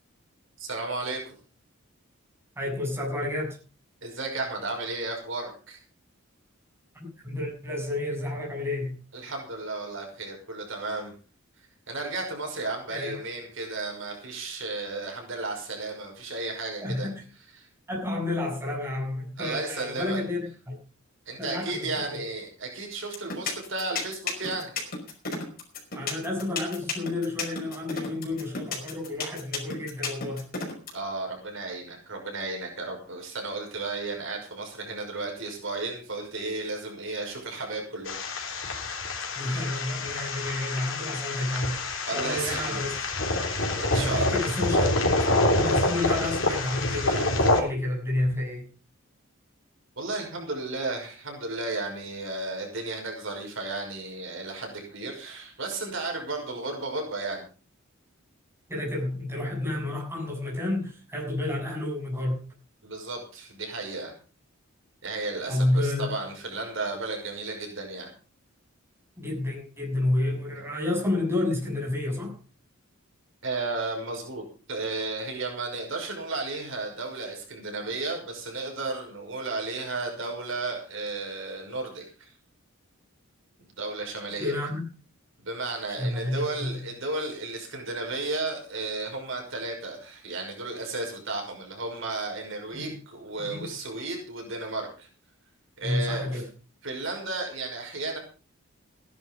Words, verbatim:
السلام عليكم. عليكم السلام ورحمة الله وبركاته. ازيك يا احمد؟ عامل ايه؟ ايه اخبارك؟ الحمد لله سمير، ازي حضرتك عامل ايه؟ الحمد لله والله بخير، كله تمام. انا رجعت مصر يا عم بقالي آه، يومين كده، ما فيش آه، الحمد لله على السلامة، ما فيش اي حاجة كده. ألف الحمد لله على السلامة يا عم. انت الله بالك قد يسلمك. ايه؟ انت انت قعدت اكيد في يعني مصر؟ اكيد شفت البوست بتاع الفيسبوك يعني. انا للاسف انا قاعد في السعودية شوية، لان انا عندي اليومين دول مشروع تخرج، والواحد مشغول جدا والله. اه ربنا يعينك، ربنا يعينك يا رب. بس انا قلت بقى ايه، انا قاعد في مصر هنا دلوقتي اسبوعين، فقلت ايه لازم ايه اشوف الحبايب كلهم. يعني الحمد لله على سلامتك يا عم. الله ربنا يسلمك يسلمك. ان شاء شفتك بس الله. مش كنت مستني بقى اسمع انت عملت ايه بقى، ما تحكي لي كده الدنيا فيها ايه؟ والله الحمد لله الحمد لله يعني آه، الدنيا هناك ظريفة يعني إلى حد كبير. بس أنت عارف برضه الغربة غربة يعني. كده كده انت الواحد مهما راح انضف مكان هيفضل بعيد عن اهله ومتغرب. بالظبط، دي حقيقة. دي حقيقة للأسف، طب بس طبعا فنلندا بلد جميلة جدا يعني. جدا جدا، وهي اصلا من الدول الاسكندنافيه صح؟ آه مظبوط. آه هي ما نقدرش نقول عليها دولة اسكندنافية، بس نقدر نقول عليها دولة آه نورديك، دولة شمالية. بمعنى بمعنى ان شماليه. الدول الدول الاسكندنافيه آه، هم الثلاثه يعني، دول الاساس بتاعهم اللي هم النرويج و- والسويد والدنمارك. ايوه صح آه، كده. فنلندا يعني احيانا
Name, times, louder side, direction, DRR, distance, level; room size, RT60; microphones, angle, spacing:
voice 1, 0.6-1.3 4.0-5.8 9.1-11.1 11.9-17.1 17.5-17.7 19.4-20.2 21.3-24.7 30.9-38.1 42.1-44.4 50.0-57.4 62.8-64.1 65.0-68.1 73.4-82.3 83.8-84.5 85.4-95.1 95.8-96.4 96.8-98.2, right 3 dB, 60° right, 1 dB, 5.8 m, -34 dB
voice 2, 2.6-3.6 7.2-9.0 12.9-13.2 16.8-17.2 17.9-20.8 21.4-22.2 25.9-30.5 39.3-41.8 42.1-42.9 43.9-48.7 58.7-62.4 65.5-66.1 69.2-72.3 84.4-84.9 85.9-86.8 92.7-93.0 93.4-93.7 95.8-96.5, left 2 dB, 10° right, -2 dB, 7.5 m, -30 dB
sound 1, 23.1-30.9, left 4 dB, 45° left, 5.2 m, -32 dB
sound 2, 38.1-47.6, left 2 dB, 60° left, 3.5 m, -27 dB
16.5 x 11.0 x 5.3 m, 0.37 s
head